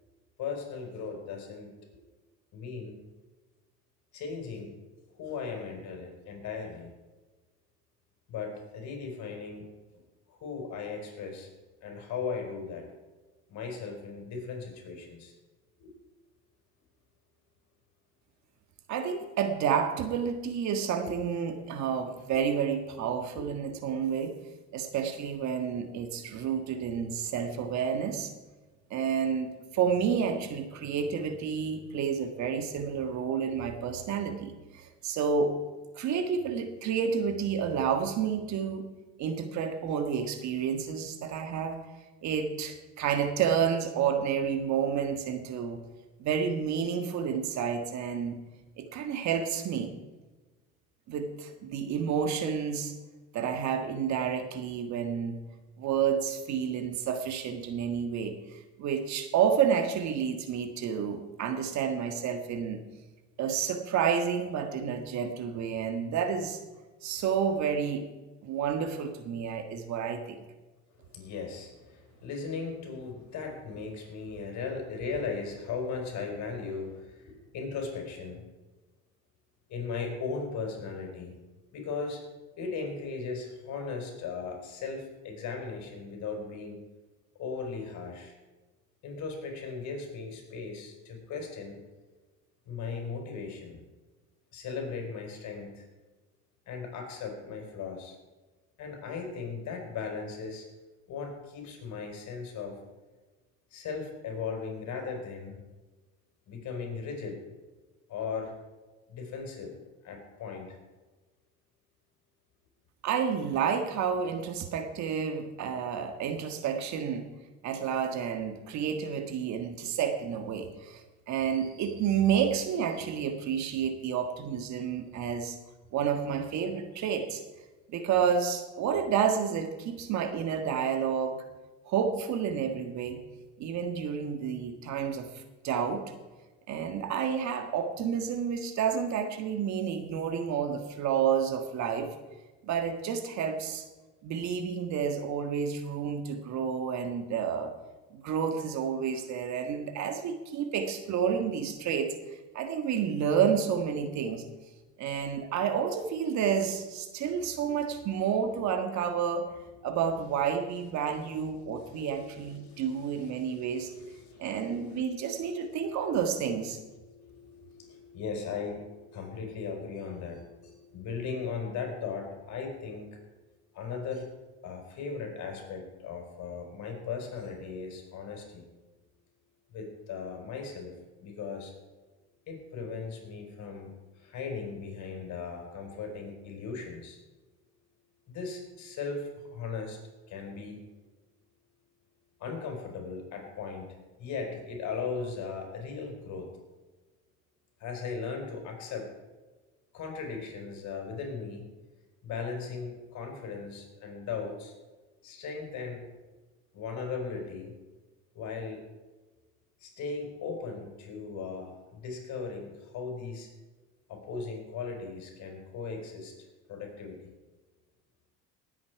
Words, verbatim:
Personal growth doesn't mean changing who I am enter- entirely, but redefining who I express and how I do that myself in different situations. I think adaptability is something uh, very, very powerful in its own way, especially when it's rooted in self awareness. And for me, actually, creativity plays a very similar role in my personality. So, creativity, creativity allows me to interpret all the experiences that I have. It kind of turns ordinary moments into very meaningful insights, and it kind of helps me with the emotions that I have indirectly when words feel insufficient in any way, which often actually leads me to understand myself in a surprising but in a gentle way. And that is so very wonderful to me, I- is what I think. Yes, listening to that makes me real- realize how much I value introspection in my own personality because it encourages honest uh, self examination without being overly harsh. Introspection gives me space to question my motivation, celebrate my strength, and accept my flaws. And I think that balance is what keeps my sense of self evolving rather than becoming rigid or defensive at point. I like how introspective uh, introspection at large and creativity intersect in a way, and it makes me actually appreciate the optimism as one of my favorite traits, because what it does is it keeps my inner dialogue hopeful in every way, even during the times of doubt. And I have optimism, which doesn't actually mean ignoring all the flaws of life, but it just helps believing there's always room to grow, and uh, growth is always there. And as we keep exploring these traits, I think we learn so many things. And I also feel there's still so much more to uncover about why we value what we actually do in many ways. And we just need to think on those things. Yes, I completely agree on that. Building on that thought, I think another uh, favorite aspect of uh, my personality is honesty with uh, myself because it prevents me from hiding behind uh, comforting illusions. This self honest can be uncomfortable at point, yet it allows uh, real growth as I learn to accept contradictions uh, within me, balancing confidence and doubts, strength and vulnerability, while staying open to uh, discovering how these opposing qualities can coexist productivity.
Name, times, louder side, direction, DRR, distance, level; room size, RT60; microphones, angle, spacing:
voice 1, 0.4-1.7 2.5-3.0 4.1-4.7 5.1-6.9 8.3-9.6 10.3-11.5 11.8-12.9 13.5-15.3 15.8-15.9 21.1-21.2 23.4-23.5 67.2-67.3 70.9-78.4 79.7-81.4 81.7-82.2 82.6-86.8 87.4-88.3 89.0-91.8 92.7-93.8 94.5-95.9 96.7-98.2 98.8-100.7 101.1-102.8 103.7-105.6 106.5-107.4 108.1-108.5 109.1-109.7 110.0-110.8 157.1-158.6 159.0-159.1 159.4-160.0 160.7-160.8 161.2-166.0 166.8-173.2 173.7-174.3 174.6-178.7 179.7-180.9 181.2-181.7 182.5-187.2 188.3-190.0 190.3-190.8 192.4-196.5 197.8-199.1 199.9-201.6 202.2-204.7 205.2-206.1 206.7-207.7 208.3-208.8 209.8-213.5 214.1-216.3 216.7-217.3, left 5 dB, 55° left, 2 dB, 4.7 m, -38 dB
voice 2, 18.9-24.4 24.7-28.3 28.9-35.6 36.0-38.9 39.2-41.8 42.2-45.8 46.2-48.4 48.8-49.9 51.1-53.0 53.3-55.4 55.8-62.8 63.4-66.6 67.0-68.1 68.4-70.4 113.0-117.3 117.6-125.6 125.9-127.4 127.9-131.4 131.9-133.2 133.6-136.1 136.7-142.1 142.6-143.9 144.2-147.7 148.1-152.1 152.5-154.5 155.0-159.5 159.8-163.9 164.4-166.8, right 7 dB, 55° right, 7 dB, 1.7 m, -30 dB
18.5 x 8.4 x 4.8 m, 1.2 s
hypercardioid pair, 85°, 34 cm